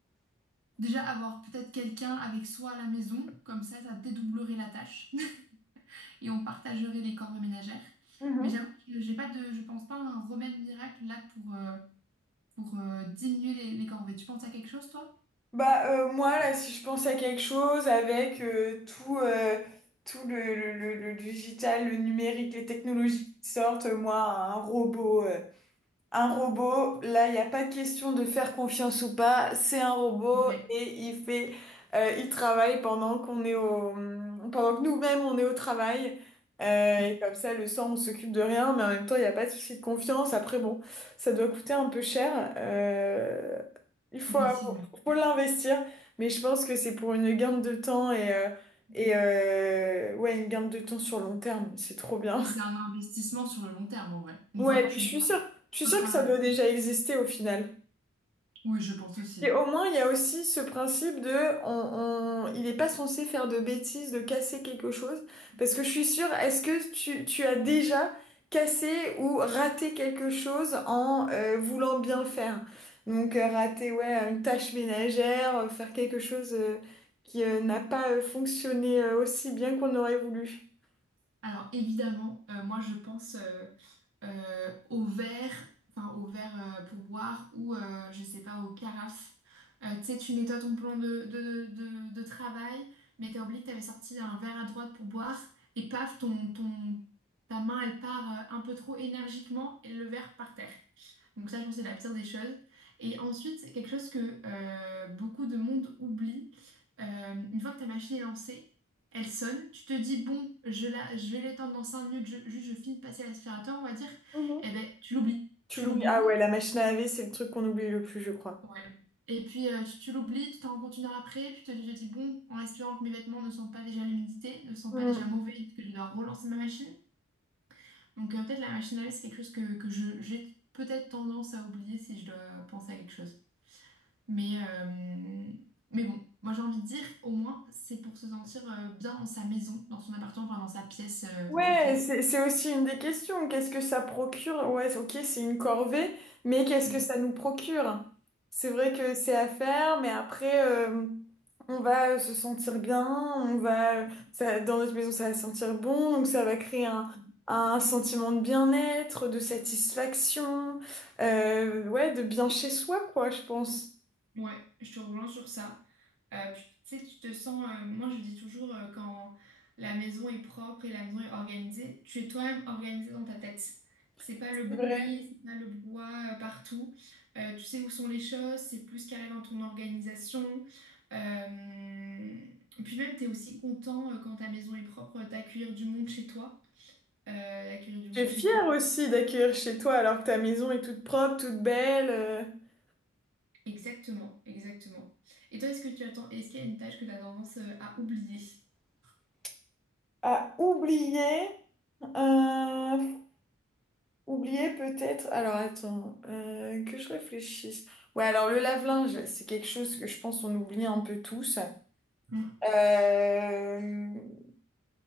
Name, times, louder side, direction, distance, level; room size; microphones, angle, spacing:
voice 1, 0.8-5.4 5.9-7.9 8.4-11.9 12.6-15.1 23.1-23.2 30.3-30.7 37.0-37.1 44.3-45.2 52.4-55.1 55.8-56.6 58.6-59.5 81.4-83.9 84.2-85.7 86.0-92.9 93.2-95.5 95.8-97.1 97.5-108.7 109.1-115.4 115.7-116.3 118.6-119.0 119.3-126.9 127.7-130.5 130.7-133.3 133.7-133.9 134.3-135.6 135.9-142.0 146.8-147.0 157.1-157.3 164.3-165.8 166.3-173.7 174.2-186.9 187.3-188.7 193.7-198.5 212.3-212.6, right 1 dB, 65° right, 0.7 m, -38 dB
voice 2, 8.2-8.6 15.5-19.8 20.1-25.5 26.1-36.2 36.6-43.7 44.1-44.7 45.1-48.6 48.9-52.5 54.6-55.5 55.7-57.7 59.4-68.2 68.5-76.9 77.3-80.6 114.3-114.6 115.8-118.6 124.9-125.2 141.5-148.1 148.6-151.3 151.7-157.2 157.5-163.9 174.7-175.1 188.1-192.6 200.2-201.6 202.0-203.2 204.3-207.8 208.2-211.8 212.6-214.6, left 1 dB, ahead, 0.3 m, -29 dB
2.9 x 2.1 x 4.1 m
head